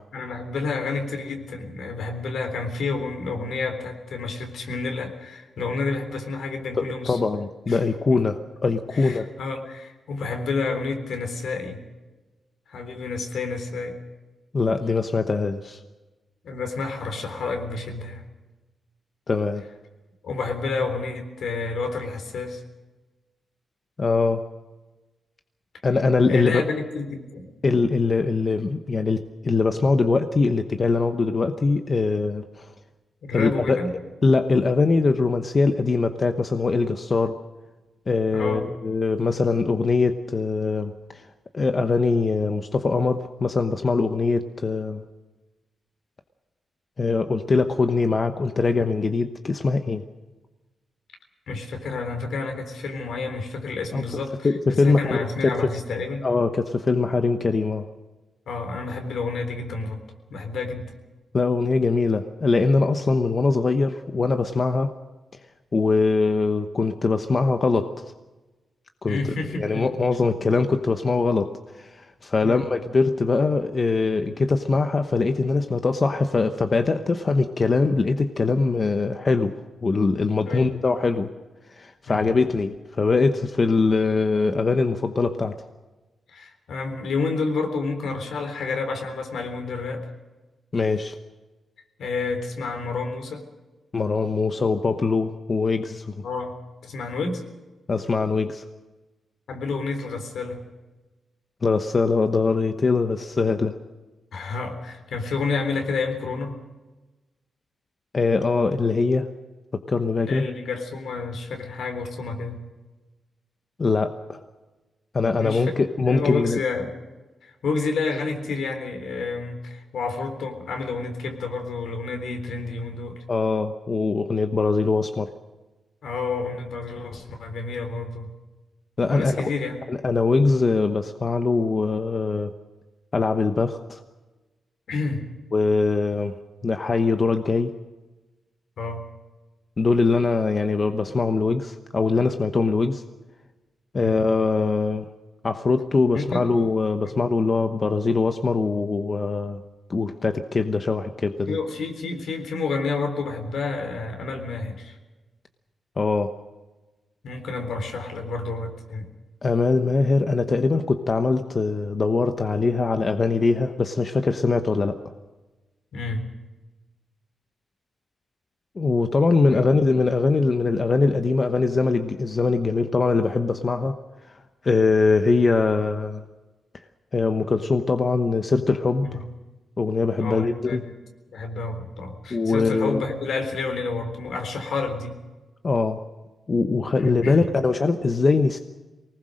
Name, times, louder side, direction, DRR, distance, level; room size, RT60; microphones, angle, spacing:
voice 1, 0.1-7.2 7.7-7.8 8.1-8.2 8.9-11.8 12.7-14.0 16.4-18.3 20.2-22.6 26.3-27.5 33.2-33.9 38.3-38.6 51.5-56.3 58.5-60.0 60.3-60.9 69.1-69.9 72.4-72.7 80.5-80.9 82.1-82.3 86.3-90.1 92.0-93.4 96.2-96.6 96.8-97.4 99.5-100.6 104.3-106.6 110.3-112.6 115.4-115.7 116.0-116.9 117.4-123.2 126.0-128.3 129.1-129.8 134.9-135.3 138.8-139.0 144.0-144.2 146.1-146.5 147.0-147.1 151.5-155.0 157.2-159.1 165.9-166.2 169.5-169.7 179.0-179.2 180.2-180.9 181.3-185.2 187.0-187.5, left 4 dB, 75° left, 5 dB, 3.8 m, -29 dB
voice 2, 6.8-9.3 14.5-15.8 19.3-19.6 24.0-24.4 25.8-26.6 27.6-32.7 33.3-33.8 34.2-37.4 38.1-41.3 41.5-45.0 47.0-50.0 53.9-54.0 54.4-55.5 56.2-57.9 61.3-64.9 65.7-68.0 69.0-69.2 69.5-79.5 79.8-81.3 81.7-85.6 90.7-91.1 93.9-96.1 97.9-98.6 101.6-103.8 108.1-109.3 109.7-110.4 113.8-114.4 115.1-116.6 123.3-125.3 129.0-129.5 129.9-132.5 133.1-134.0 135.5-136.3 136.6-137.7 139.8-143.0 143.9-145.0 145.4-149.6 149.9-151.6 156.0-156.3 159.4-165.0 168.8-174.0 174.3-174.4 174.6-176.2 177.1-179.2 179.8-180.8 182.3-183.0 185.6-186.0 186.5-188.6, left 4 dB, 35° left, 7 dB, 1.0 m, -22 dB
24.0 x 19.5 x 6.5 m, 1.2 s
wide cardioid pair, 130°, 0 cm